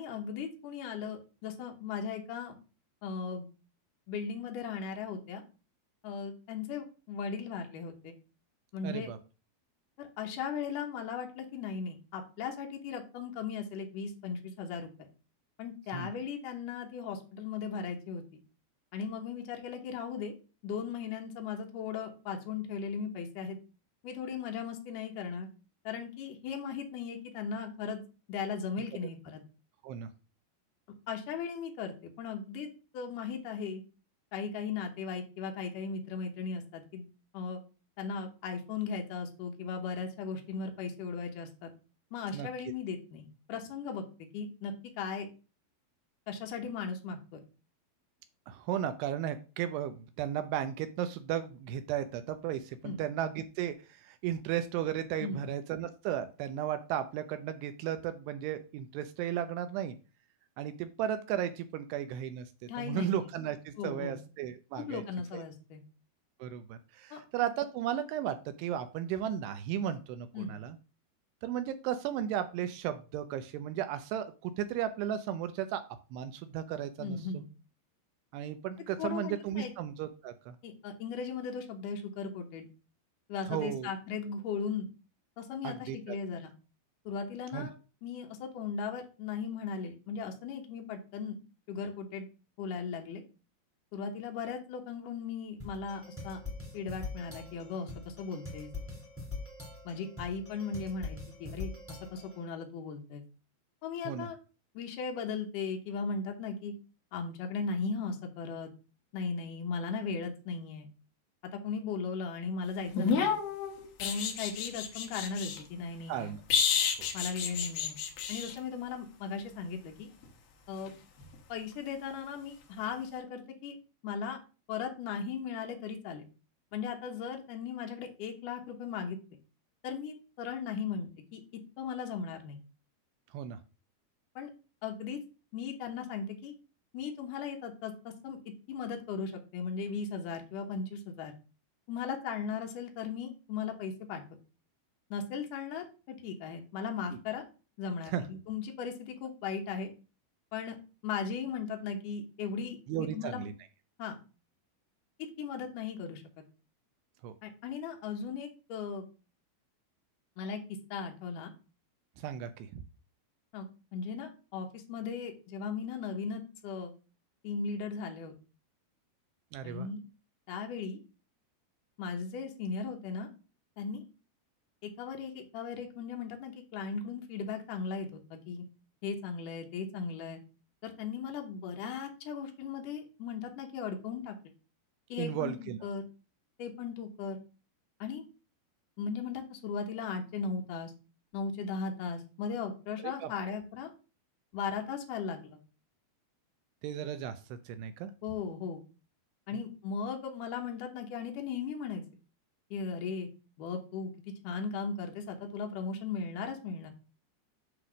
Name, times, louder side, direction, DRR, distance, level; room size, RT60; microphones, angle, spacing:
voice 1, 0.0-2.6 3.0-3.5 4.1-5.4 6.0-8.1 8.7-9.1 10.0-14.9 15.6-18.4 18.9-20.3 20.6-23.6 24.0-25.5 25.8-28.0 28.3-29.4 31.1-33.8 34.3-37.0 37.3-37.6 38.0-41.7 42.1-44.0 44.3-45.3 46.3-47.4 52.8-53.0 55.2-55.5 62.7-63.3 63.8-64.2 64.8-65.8 67.1-67.2 70.3-70.6 77.0-77.5 79.0-79.7 80.6-82.7 83.3-84.9 85.4-86.5 87.1-87.7 88.0-91.4 91.7-92.3 92.6-93.2 93.9-96.4 96.7-98.7 99.9-103.2 103.8-104.4 104.7-106.7 107.1-108.7 109.1-110.9 111.6-113.3 114.0-116.3 117.1-118.0 118.3-120.1 120.7-120.9 121.5-123.8 124.0-124.4 124.7-126.3 126.7-129.2 129.8-131.4 131.8-132.6 134.4-134.5 134.8-135.2 135.5-136.5 136.9-138.4 138.7-141.3 141.9-144.2 145.1-147.4 147.8-149.9 150.5-150.8 151.0-153.5 154.0-154.2 155.4-156.2 157.4-159.1 160.4-160.6 160.9-161.5 163.5-163.7 163.9-166.9 167.4-168.3 169.6-170.0 170.5-171.0 172.0-173.3 173.8-174.0 174.8-178.6 179.0-180.4 180.8-184.4 185.1-185.6 185.8-186.1 186.6-187.4 188.0-188.3 189.0-190.9 191.3-193.9 194.5-195.6 198.2-198.8 199.5-202.0 202.7-203.3 203.6-204.1 204.4-206.9, left 5 dB, 85° left, 3 dB, 1.8 m, -37 dB
voice 2, 8.8-9.2 15.9-16.1 29.8-30.1 42.3-42.5 48.5-60.0 60.6-62.5 62.8-65.0 65.3-65.4 66.4-70.8 71.4-75.8 76.1-77.2 78.3-80.6 83.5-83.9 85.6-86.2 87.5-87.7 104.1-104.3 116.1-116.4 117.0-117.1 133.3-133.6 148.1-148.2 152.9-153.5 157.2-157.4 162.2-162.8 169.5-169.9 185.2-185.8 193.0-193.3 196.8-198.1, right 10 dB, 85° right, 10 dB, 2.4 m, -35 dB
sound 1, 95.6-102.4, left 3 dB, 5° left, 1.4 m, -43 dB
sound 2, 112.9-115.6 116.5-118.5 121.2-121.3, left 6 dB, 70° left, 2.5 m, -30 dB
7.9 x 2.9 x 6.1 m, 0.34 s
omnidirectional pair, 5.2 m